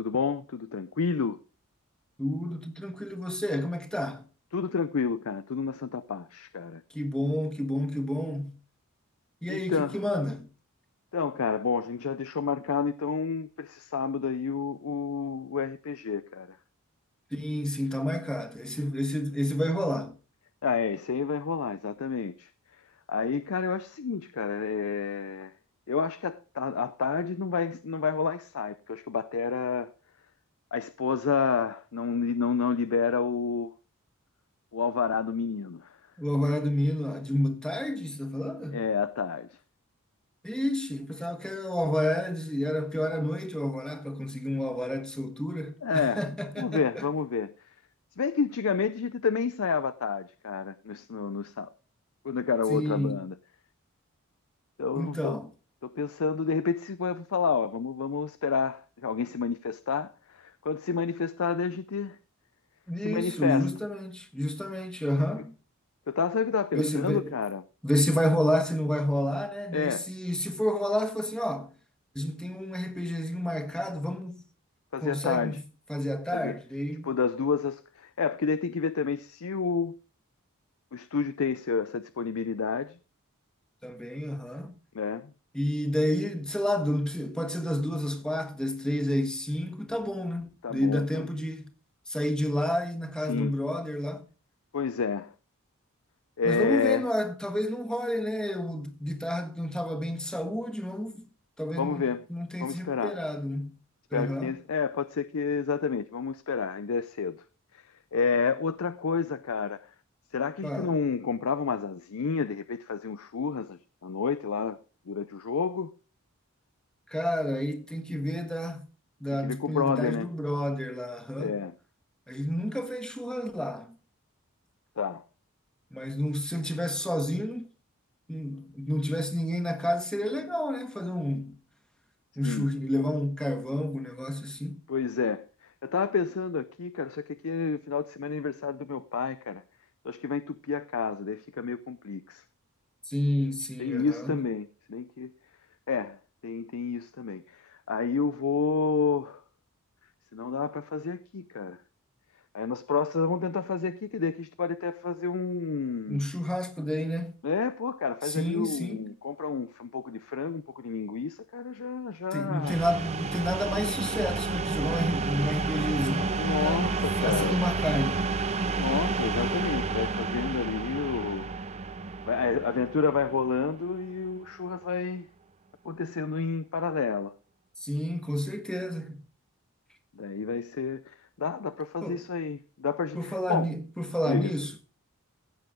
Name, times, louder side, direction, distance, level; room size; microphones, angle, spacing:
voice 1, 0.0-1.4 4.5-6.8 9.5-10.0 11.1-16.6 20.6-22.5 23.1-25.5 25.9-29.9 30.7-33.7 34.7-35.9 38.7-39.5 45.8-46.2 46.6-47.5 48.2-51.7 52.2-53.3 54.8-55.4 55.8-62.2 63.0-63.7 66.1-67.6 69.7-70.1 74.9-75.6 76.3-76.6 77.0-80.0 80.9-83.0 84.9-85.3 90.6-91.3 93.3-93.5 94.7-95.3 96.4-97.1 101.8-102.2 102.6-103.2 104.1-107.4 108.1-109.9 110.3-114.8 115.1-115.9 119.4-120.3 121.4-121.7 125.0-125.2 132.4-132.7 134.9-135.5 135.8-139.6 140.0-142.4 143.8-145.3 145.9-149.4 150.3-151.8 152.5-156.2 157.4-162.7 166.3-167.6 168.8-171.5 172.2-175.3 175.8-177.3 180.2-183.7 184.3-184.5, left 5 dB, 75° left, 0.5 m, -29 dB
voice 2, 2.2-4.2 6.9-8.6 9.4-10.5 17.3-20.1 36.2-38.8 40.4-47.1 52.7-53.2 54.9-55.5 62.9-65.5 66.7-67.3 67.8-71.7 72.1-74.4 75.0-75.6 75.9-77.1 83.8-84.8 85.5-91.7 92.1-94.2 96.4-101.3 101.6-103.7 104.1-104.5 110.6-110.9 117.1-118.8 119.2-121.6 122.3-124.0 125.9-127.7 128.3-131.5 132.4-134.8 143.1-144.4 156.1-157.3 158.2-159.1 162.3-166.9 167.2-168.2 177.8-179.2 182.0-182.2 183.1-184.7, left 1 dB, 5° left, 1.4 m, -30 dB
sound 1, 162.6-174.3, right 4 dB, 30° right, 0.5 m, -30 dB
16.0 x 6.9 x 3.8 m
head